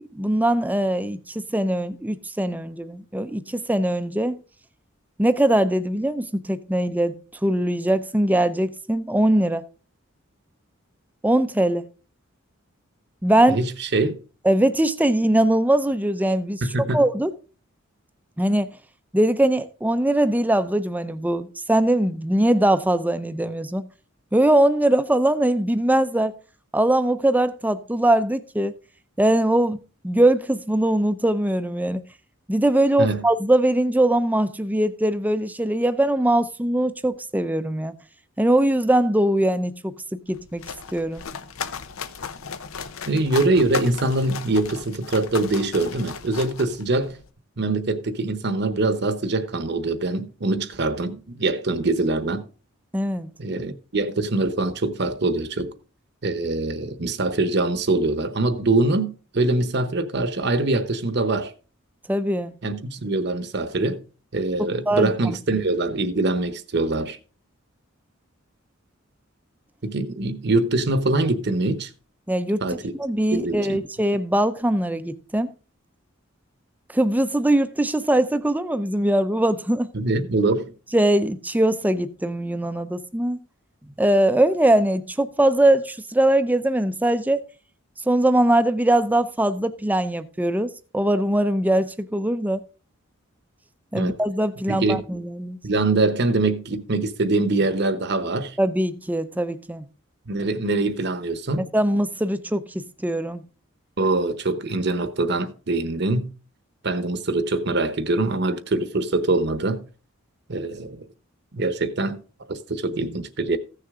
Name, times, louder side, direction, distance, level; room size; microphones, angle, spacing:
voice 1, 0.1-4.4 5.2-9.6 11.2-11.8 13.2-13.6 14.4-16.6 16.9-17.3 18.4-18.7 19.1-23.9 24.3-26.3 26.7-28.7 29.2-29.8 30.0-32.0 32.5-37.9 38.4-39.9 40.3-40.6 40.9-41.2 52.9-53.3 62.1-62.5 64.6-65.4 72.3-72.6 72.9-75.5 76.9-79.9 80.9-83.4 84.0-87.4 88.1-92.6 93.9-95.6 98.6-99.8 101.7-103.4, right 1 dB, 10° right, 0.5 m, -21 dB
voice 2, 13.5-14.2 16.6-17.0 33.0-33.2 43.1-47.2 47.6-52.4 53.4-55.7 56.2-61.5 62.6-64.0 64.3-67.2 69.8-71.9 72.6-72.9 73.3-73.8 79.9-80.7 93.9-94.2 94.7-95.0 95.6-98.6 100.3-101.7 104.0-106.3 106.8-109.8 110.5-111.0 111.5-112.2 112.5-113.6, right 2 dB, 55° right, 1.0 m, -23 dB
sound 1, 40.3-47.3, left 6 dB, 80° left, 0.7 m, -36 dB
15.0 x 6.6 x 3.6 m
head